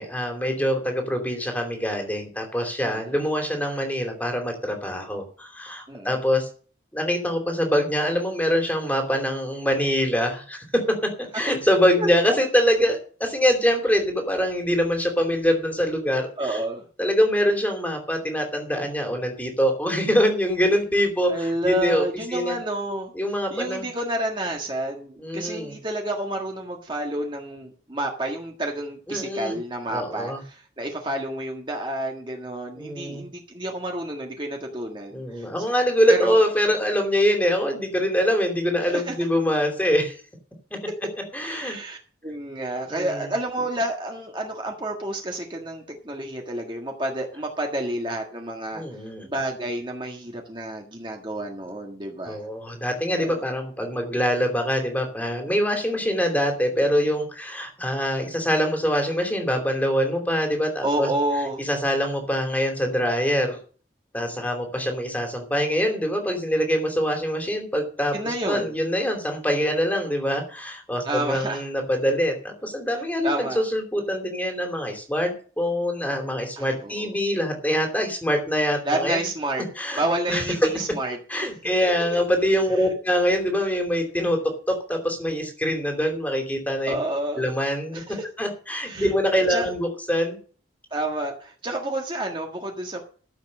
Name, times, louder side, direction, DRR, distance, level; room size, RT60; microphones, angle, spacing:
voice 1, 0.0-6.5 6.9-16.6 17.0-22.0 22.3-22.6 23.1-23.9 25.2-25.7 29.1-29.6 29.9-30.4 32.8-33.2 35.1-40.2 40.7-40.8 41.3-41.8 42.9-43.3 48.7-49.3 52.3-61.1 61.6-63.6 64.1-79.3 79.8-80.0 80.3-80.7 81.3-87.0 87.4-90.4, equal, 10° left, 4 dB, 2.7 m, -24 dB
voice 2, 5.9-6.2 12.0-12.1 16.4-16.9 21.3-23.1 23.5-35.5 36.1-36.4 38.9-39.1 41.4-48.8 49.2-52.4 53.2-53.4 60.8-61.6 68.1-68.7 71.0-71.6 72.9-73.6 76.6-77.1 78.9-79.7 80.0-81.2 86.9-87.4 87.9-88.2 88.8-89.1 89.5-89.7 90.9-93.0, right 1 dB, 25° right, 1 dB, 1.7 m, -29 dB
13.5 x 7.3 x 6.3 m, 0.41 s
head